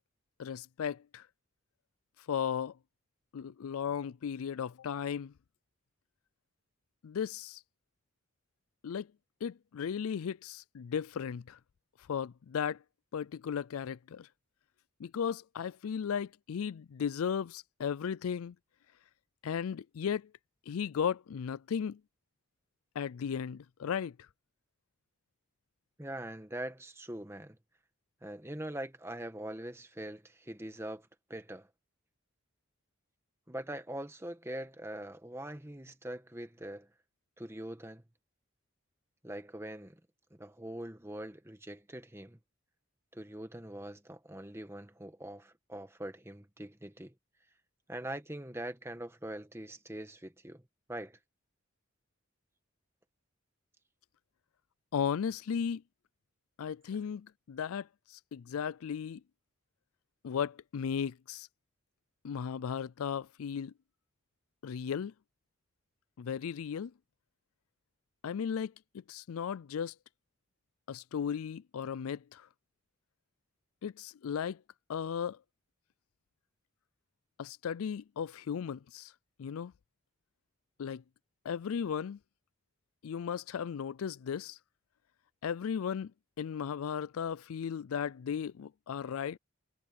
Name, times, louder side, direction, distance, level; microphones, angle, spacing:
voice 1, 0.4-1.3 2.3-2.7 3.3-5.3 7.0-7.6 8.8-9.1 9.4-11.6 12.1-12.8 13.1-14.3 15.0-18.6 19.4-20.3 20.7-22.0 23.0-24.2 54.9-55.8 56.6-59.2 60.2-61.5 62.2-63.7 64.6-65.1 66.2-66.9 68.2-68.7 69.1-69.9 70.9-72.5 73.8-74.6 74.9-75.4 77.4-79.1 79.4-79.7 80.8-81.0 81.4-82.2 83.0-84.6 85.4-86.1 86.4-89.4, left 7 dB, 80° left, 0.4 m, -35 dB
voice 2, 26.0-27.6 28.2-31.7 33.5-36.9 37.4-38.0 39.2-40.0 40.3-42.4 43.1-47.1 47.9-50.6 50.9-51.2, right 1 dB, 10° right, 1.4 m, -43 dB
head